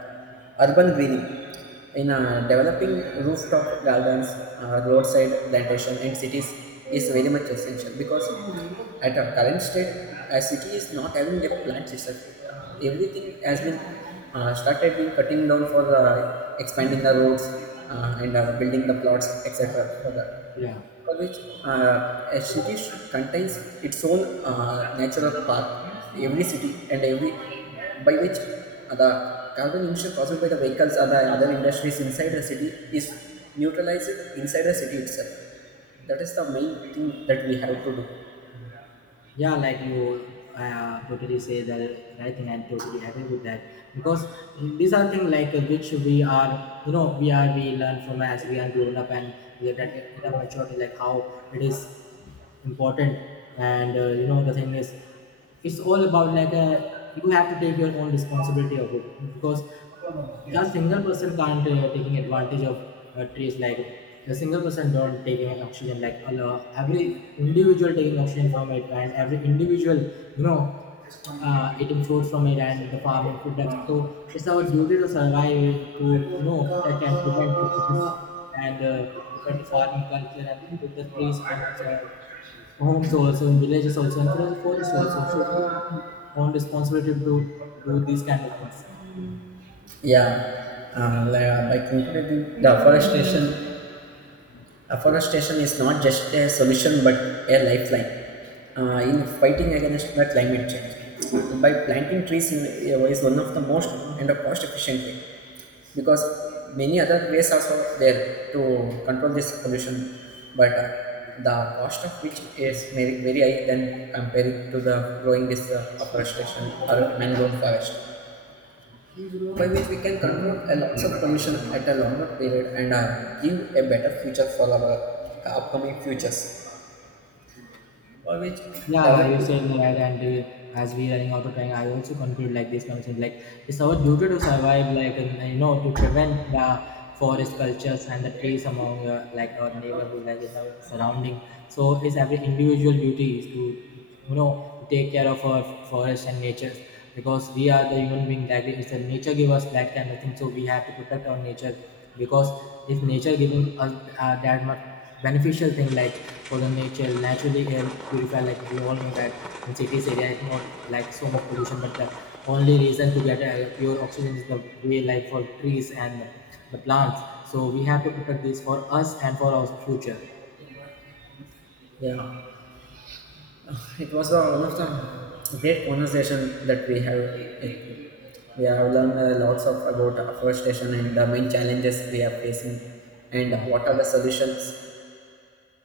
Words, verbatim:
Urban greening. In uh, developing rooftop gardens, uh, roadside plantation in cities is very much essential because at our current state, a city is not having a plant system. Everything has been uh, started being cutting down for uh, expanding the roads uh, and uh, building the plots, et cetera. For the Yeah. for which uh, a city should contains its own uh, natural park. Every city and every by which the carbon emission caused by the vehicles or the other industries inside the city is neutralized inside the city itself. That is the main thing that we have to do. Yeah, like you uh, totally say that. I think I totally agree with that because these are things like uh, which we are, you know, we are we learn from as we are grown up and we have that enough maturity, like how it is important. And uh, you know, the thing is, it's all about like uh, you have to take your own responsibility of it because a single person can't uh, taking advantage of uh, trees, like a single person don't taking oxygen, like uh, every individual taking oxygen from it and every individual, you know, uh, eating fruits from it and the farming food that, so it's our duty to survive, to, you know, protect and prevent it and uh, prevent farming culture and put the trees from its homes also, in villages also, and for the forest also. So it's our own responsibility to do these kind of things. Yeah, uh, like, by concluding, the afforestation afforestation is not just a solution but a lifeline uh, in fighting against the climate change. By planting trees in, uh, is one of the most and the cost efficient way because many other ways are also there to control this pollution, but uh, the cost of which is very, very high than comparing to the growing this uh, afforestation or mangrove forest, by which we can control a lots of pollution at a longer period and uh, give a better future for our upcoming futures. For which Yeah, you developing, said that, and uh, as we running out of time, I also conclude like this conversation. Like it's our duty to survive, like and, you know, to prevent the forest cultures and the trees among uh, like our neighborhood, like in our surrounding. So it's every individual duty is to, you know, to take care of our forest and nature because we are the human being. Like it's a nature give us that kind of thing, so we have to protect our nature because if nature giving us uh, that much beneficial thing, like for the nature naturally air purify, like we all know that in cities area it's not like so much pollution, but the only reason to get a pure oxygen is the way, like for trees and the plants. So we have to protect this for us and for our future. yeah, it was uh, one of the great conversation that we have. We have learned uh, lots of about afforestation and the main challenges we are facing and what are the solutions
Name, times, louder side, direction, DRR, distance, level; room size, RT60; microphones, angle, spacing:
voice 1, 0.6-6.5 6.9-16.2 16.6-20.3 21.0-28.5 28.8-29.2 29.5-33.2 33.6-35.3 36.0-38.1 38.6-38.9 42.8-42.9 44.0-44.1 49.8-49.9 51.7-51.8 58.3-58.5 60.0-60.6 62.3-62.5 69.0-69.1 71.2-71.6 73.1-73.3 73.7-73.9 76.3-78.2 78.7-78.8 79.1-79.8 80.7-80.8 81.1-81.9 82.3-82.6 83.0-83.2 84.2-85.8 87.9-88.2 88.9-89.5 89.9-90.4 90.9-93.8 94.9-97.2 97.5-98.1 98.8-105.1 105.9-110.9 111.4-117.9 119.2-125.0 125.4-126.8 127.6-127.8 128.2-129.3 134.4-134.5 135.9-136.1 137.4-137.6 138.3-138.5 139.7-140.0 153.1-153.2 164.3-164.5 170.6-171.1 172.0-172.3 172.9-173.2 173.7-178.1 178.5-182.8 183.3-184.9, right 3 dB, 50° right, 3 dB, 0.6 m, -23 dB
voice 2, 39.4-43.7 43.9-49.3 49.6-51.9 52.3-52.4 52.6-53.2 53.6-54.9 55.6-56.9 57.2-59.8 60.5-62.8 63.1-63.9 64.2-70.8 71.2-78.0 78.5-79.1 79.4-82.1 82.8-85.4 85.9-86.0 86.3-87.5 87.8-88.7 94.5-94.6 116.7-116.9 120.2-120.4 128.9-143.8 144.3-151.8 152.2-154.8 155.2-159.3 159.7-166.3 166.7-167.2 167.5-170.2 183.5-183.7, left 5 dB, 85° left, 11 dB, 0.4 m, -24 dB
sound 1, 155.9-164.3, equal, 5° right, 0.7 m, -40 dB
24.0 x 8.5 x 6.1 m, 2.6 s
head